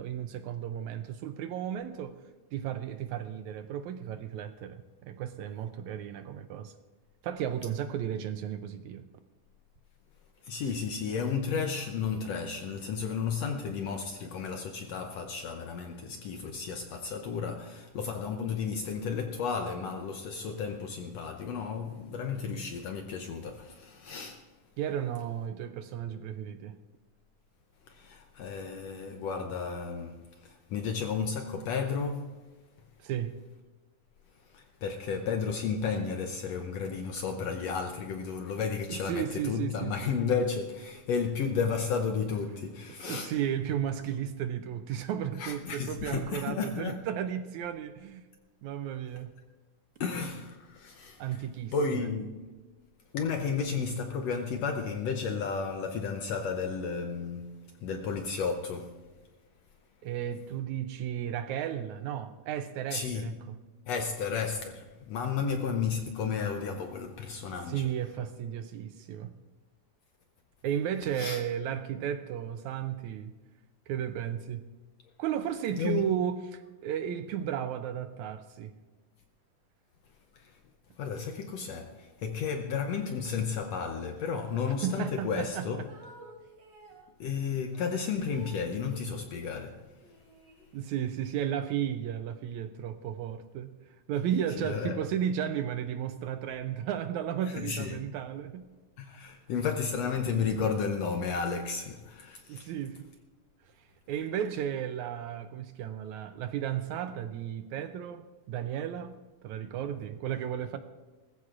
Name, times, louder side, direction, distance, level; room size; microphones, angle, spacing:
voice 1, 0.0-2.2 2.5-6.7 7.2-9.1 24.8-26.8 33.0-33.4 38.9-40.1 43.0-48.2 48.6-49.3 51.2-52.1 60.0-63.6 67.7-69.3 70.6-73.3 73.9-74.7 75.2-78.7 84.8-85.9 90.7-98.7 102.5-103.1 104.1-109.2 109.4-110.8, right 9 dB, 80° right, 1.8 m, -34 dB
voice 2, 10.4-24.5 27.9-32.5 34.5-43.3 44.9-45.0 45.4-47.0 50.0-51.4 51.7-52.5 53.1-59.0 62.9-63.3 63.9-67.9 71.2-71.4 75.8-76.2 80.3-80.6 81.0-85.8 87.2-89.8 94.6-95.0 97.4-98.0 99.0-102.7, left 5 dB, 75° left, 1.6 m, -33 dB
sound 1, 84.2-87.0 87.7-89.7 90.0-91.1, right 1 dB, 55° right, 4.4 m, -52 dB
19.5 x 14.5 x 2.5 m
omnidirectional pair, 3.7 m